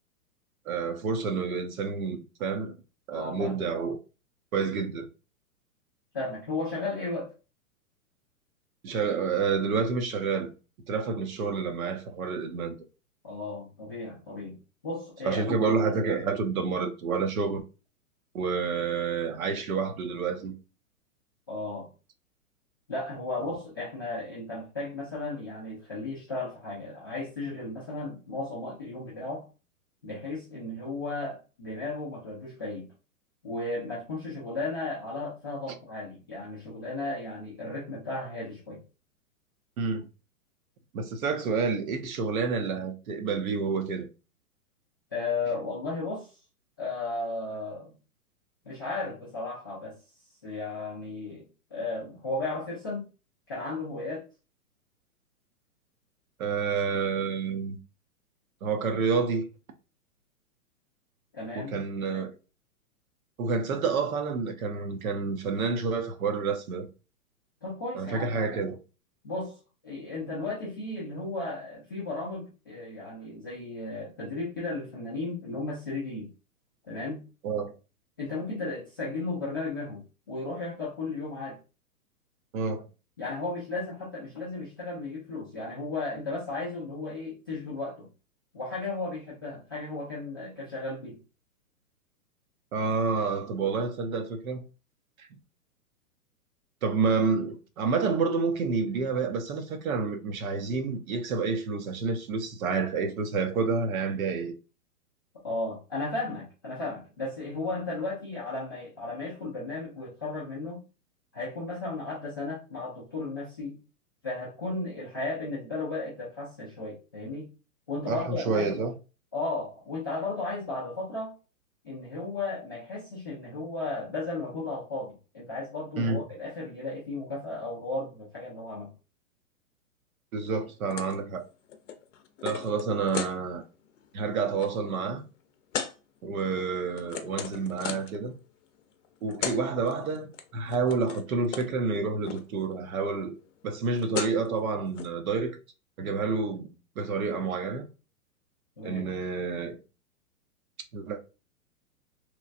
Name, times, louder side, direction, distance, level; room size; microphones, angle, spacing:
voice 1, 0.7-2.8 3.1-4.0 4.5-5.1 8.8-10.5 10.9-12.8 15.3-17.6 18.3-20.5 23.4-23.6 39.8-40.1 40.9-44.1 56.4-57.8 58.6-59.5 61.6-62.3 63.4-66.9 67.9-68.8 77.4-77.7 82.5-82.9 92.7-94.6 95.2-95.3 96.8-104.5 118.1-118.9 126.0-126.2 130.3-131.5 132.4-133.6 134.1-135.2 136.2-138.3 139.2-143.4 143.6-145.6 146.0-146.7 147.0-147.8 148.8-149.8 150.9-151.2, right 4 dB, 70° right, 0.8 m, -29 dB
voice 2, 3.1-3.5 6.1-7.3 13.2-15.4 21.5-21.9 22.9-29.5 30.0-32.9 33.4-38.8 45.1-46.3 46.8-48.0 48.6-50.0 50.4-53.1 53.5-54.3 61.3-61.8 67.6-68.3 69.2-69.6 69.8-76.3 76.9-77.3 78.2-81.6 83.2-88.1 88.5-91.2 105.4-110.8 111.3-113.8 114.2-117.5 117.9-118.8 119.3-121.4 121.8-128.9 148.8-149.0, left 2 dB, 15° left, 0.3 m, -35 dB
sound 1, 130.9-131.2 131.5-133.4 133.9-134.1 134.4-134.7 135.7-135.9 136.6-138.2 139.0-139.1 139.3-139.6 139.9-140.4 140.7-141.3 141.5-141.7 141.9-142.4 143.7-143.8 143.9-144.5 144.9-145.1, left 8 dB, 55° left, 0.6 m, -35 dB
3.1 x 2.2 x 2.4 m
hypercardioid pair, 135°, 44 cm